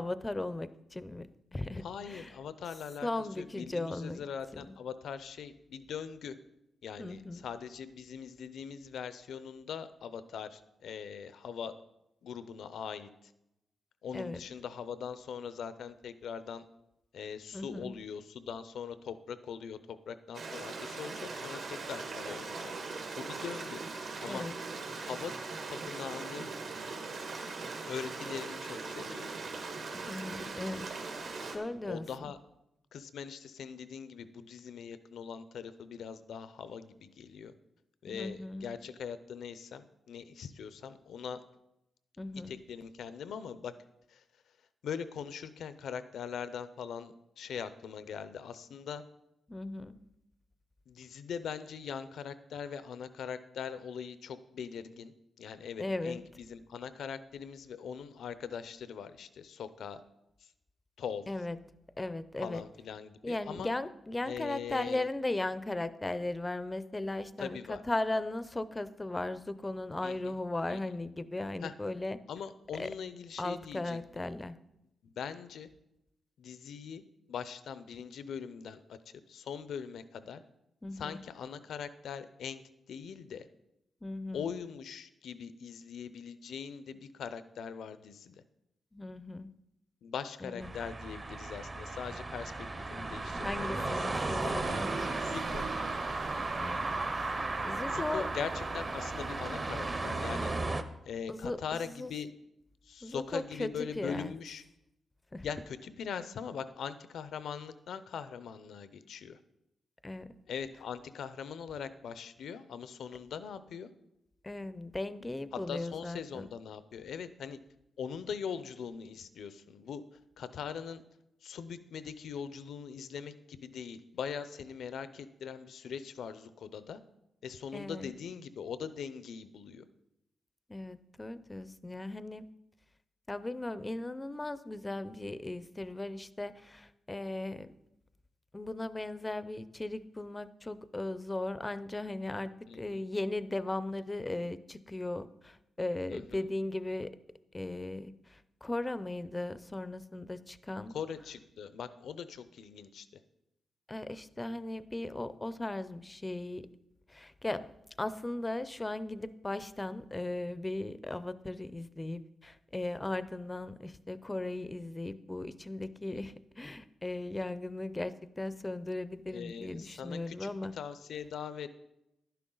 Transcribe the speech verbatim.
Avatar olmak için mi? Hayır, avatarla alakası Son yok. bükücü Bildiğimizde olmak zaten için. avatar şey bir döngü. Hı Yani hı. sadece bizim izlediğimiz versiyonunda avatar eee, hava grubuna ait. Onun Evet. dışında havadan sonra zaten tekrardan eee, Hı su hı. oluyor. Sudan sonra toprak oluyor. Topraktan sonra ateş oluyor. Sonra tekrar hava oluyor. Bu bir döngü. Ama Evet. hava tapınağının öğretilerini çok seviyorum ben. Hı hı. Evet. Doğru O diyorsun. daha kısmen işte senin dediğin gibi Budizm'e yakın olan tarafı biraz daha hava gibi geliyor. Hı Ve hı. gerçek hayatta neysem, ne istiyorsam ona Hı hı. iteklerim kendim ama bak böyle konuşurken karakterlerden falan şey aklıma geldi. Aslında Hı hı. dizide bence yan karakter ve ana karakter olayı çok belirgin. Yani evet, Aang Evet. bizim ana karakterimiz ve onun arkadaşları var işte Sokka, Toph Evet, evet, evet. falan filan gibi. Yani Ama yan, yan eee karakterlerin de yan karakterleri var. Mesela işte hani tabii var. Katara'nın Soka'sı var, Zuko'nun Hı hı, Iroh'u var hı hı. hani gibi Heh, hani böyle ama e, onunla ilgili şey alt diyecektim. karakterler. Bence diziyi baştan birinci bölümden açıp son bölüme kadar Hı hı. sanki ana karakter Aang değil de Hı hı. oymuş gibi izleyebileceğin de bir karakter var dizide. Hı hı. Baş Evet. karakter diyebiliriz aslında. Sadece perspektifini değiştirebilir. Hangisini söylüyorsun? Zuko. Zuko Zuko gerçekten aslında bir ana karakter. Yani e, Zu- Katara Zu- gibi, Sokka Zuko gibi kötü böyle prens. bölünmüş. Ya kötü prens ama bak anti kahramanlıktan kahramanlığa geçiyor. Evet. Evet, anti kahraman olarak başlıyor ama sonunda ne yapıyor? Evet, dengeyi Hatta buluyor son zaten. sezonda ne yapıyor? Evet, hani onun da yolculuğunu izliyorsun. Bu Katara'nın su bükmedeki yolculuğunu izlemek gibi değil. Baya seni merak ettiren bir süreç var Zuko'da da. Ve sonunda Evet. dediğin gibi o da dengeyi buluyor. Evet, doğru diyorsun ya. Hani ya bilmiyorum, inanılmaz güzel bir e, serüven işte. e, Buna benzer bir içerik bulmak çok e, zor. Anca hani Hı artık e, hı, yeni devamları e, çıkıyor. E, hı hı. Dediğin gibi e, Kora mıydı sonrasında çıkan? Kore çıktı. Bak o da çok ilginçti. E, işte hani bir o, o tarz bir şey. Ya aslında şu an gidip baştan e, bir Avatar'ı izleyip e, ardından işte Kore'yi izleyip bu içimdeki e, yangını gerçekten söndürebilirim Ee, diye sana düşünüyorum küçük bir ama tavsiye daha ver.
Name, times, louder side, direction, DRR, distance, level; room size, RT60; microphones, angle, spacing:
voice 1, 0.0-2.3 3.0-4.2 4.5-4.7 7.0-7.4 14.1-14.4 17.5-17.9 24.3-24.5 30.1-30.9 31.1-32.1 38.1-38.7 42.2-42.6 49.5-50.0 55.8-56.2 61.3-61.6 62.0-62.6 63.2-72.2 72.7-72.9 73.4-74.6 80.8-81.2 84.0-84.5 88.9-89.5 90.4-90.7 93.4-95.2 96.6-96.9 97.1-98.3 101.3-102.1 103.0-104.3 105.3-105.5 110.0-110.4 114.4-116.4 127.7-128.1 130.7-132.5 133.3-137.7 138.5-147.1 147.5-151.0 153.9-156.7 157.1-157.7 158.0-170.7, left 2 dB, 15° left, 14 dB, 0.4 m, -37 dB
voice 2, 1.8-6.3 6.8-11.8 12.2-13.1 14.0-16.6 17.1-22.7 23.2-24.5 25.0-26.5 27.9-29.3 31.8-32.4 32.9-37.5 38.0-41.4 42.5-43.7 44.1-44.2 44.8-49.0 50.9-60.0 60.4-60.5 61.0-61.2 62.4-63.7 64.2-65.1 67.4-67.8 70.0-70.4 70.7-70.8 71.6-71.7 72.3-74.2 75.2-75.7 76.4-77.0 77.3-80.4 80.9-82.6 82.9-83.5 84.3-88.4 90.0-94.9 95.1-95.6 97.9-100.5 101.1-102.3 102.8-104.6 105.4-109.4 110.5-113.9 115.5-117.6 118.0-120.0 120.4-121.0 121.4-127.0 127.4-129.8 142.7-143.0 146.1-146.4 150.9-153.1 166.1-166.2 169.3-171.7, left 7 dB, 85° left, 13 dB, 0.6 m, -41 dB
Stream, 20.3-31.6, right 3 dB, 70° right, 1.6 m, -40 dB
sound 1, 90.6-100.8, right 2 dB, 25° right, 0.6 m, -35 dB
sound 2, 94.6-100.6, right 5 dB, 85° right, 0.7 m, -44 dB
11.5 x 10.0 x 3.9 m, 0.86 s
wide cardioid pair, 140°, 0 cm